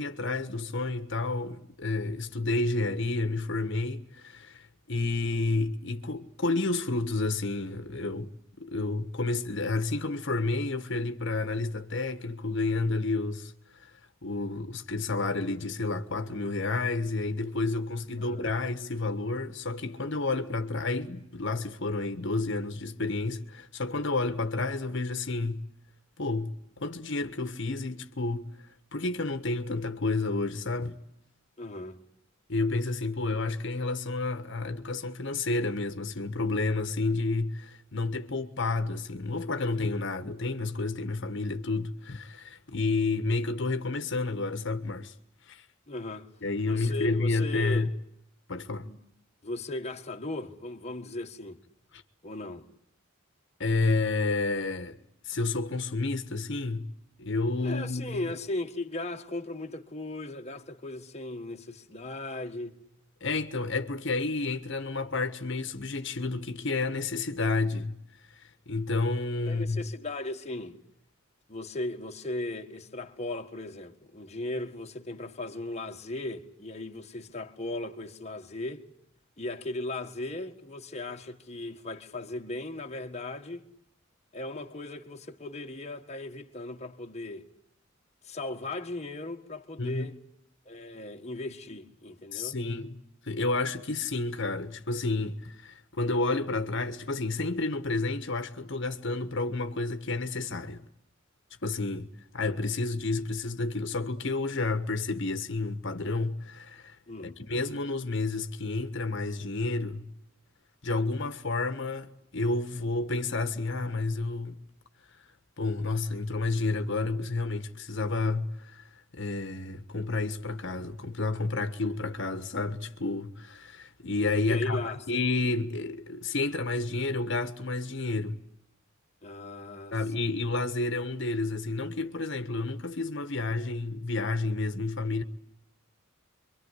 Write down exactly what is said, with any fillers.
fui atrás do sonho e tal, é, estudei engenharia, me formei e, e co- colhi os frutos, assim. Eu, eu comecei, assim que eu me formei, eu fui ali para analista técnico, ganhando ali os, os, aquele salário ali de, sei lá, quatro mil reais, e aí depois eu consegui dobrar esse valor. Só que quando eu olho para trás, aí, lá se foram aí doze anos de experiência, só quando eu olho para trás eu vejo assim, pô, quanto dinheiro que eu fiz e tipo, por que que eu não tenho tanta coisa hoje, sabe? Aham. E eu penso assim, pô, eu acho que é em relação à, à educação financeira mesmo, assim, um problema, assim, de não ter poupado, assim. Não vou falar que eu não tenho nada, eu tenho minhas coisas, tenho minha família, tudo. E meio que eu tô recomeçando agora, sabe, Márcio? Aham. E aí eu me Você, inscrevi você, até... Pode falar. você é gastador? Vamos, vamos dizer assim, ou não? É... Se eu sou consumista, assim, É eu... assim, assim, que gasta, compra muita coisa, gasta coisa sem necessidade. É, então, é porque aí entra numa parte meio subjetiva do que que é a necessidade. Então, Sem necessidade, assim, você, você extrapola, por exemplo, um dinheiro que você tem para fazer um lazer, e aí você extrapola com esse lazer, e aquele lazer que você acha que vai te fazer bem, na verdade, é uma coisa que você poderia estar evitando para poder salvar dinheiro para uhum. poder é, investir, entendeu? Sim, eu acho que sim, cara. Tipo assim, quando eu olho pra trás, tipo assim, sempre no presente eu acho que eu tô gastando pra alguma coisa que é necessária. Tipo assim, ah, eu preciso disso, preciso daquilo. Só que o que eu já percebi, assim, um padrão, é que Hum, mesmo nos meses que entra mais dinheiro, de alguma forma eu vou pensar assim, ah, mas eu, bom, nossa, entrou mais dinheiro agora, eu realmente precisava é, comprar isso pra casa, precisava comprar aquilo pra casa, sabe? Tipo. E aí e aí acaba gasta. que eh, se entra mais dinheiro, eu gasto mais dinheiro, Ah, sabe? E, e sim. o lazer é um deles, assim. Não que, por exemplo, eu nunca fiz uma viagem, viagem mesmo em família.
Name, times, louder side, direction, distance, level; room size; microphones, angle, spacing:
voice 1, 0.0-8.3 8.6-13.9 14.2-25.6 26.2-31.0 32.5-45.1 45.5-45.6 46.4-47.9 48.5-48.9 51.9-52.0 53.6-55.0 55.2-56.9 57.2-58.3 63.2-68.0 68.3-69.8 89.8-90.1 92.3-93.0 93.2-100.8 101.6-102.1 102.3-110.1 110.8-114.6 115.6-124.8 125.1-128.4 129.9-135.2, left 3 dB, 65° left, 1.5 m, -30 dB
voice 2, 31.6-32.0 45.9-46.3 46.6-47.9 48.8-49.0 49.4-51.6 52.2-52.7 57.6-62.8 69.5-70.8 71.5-78.8 79.4-83.6 84.3-87.5 88.2-90.1 90.6-92.6 107.1-107.4 124.4-125.0 129.2-130.4, left 2 dB, 35° left, 1.7 m, -37 dB
28.0 x 24.5 x 8.3 m
head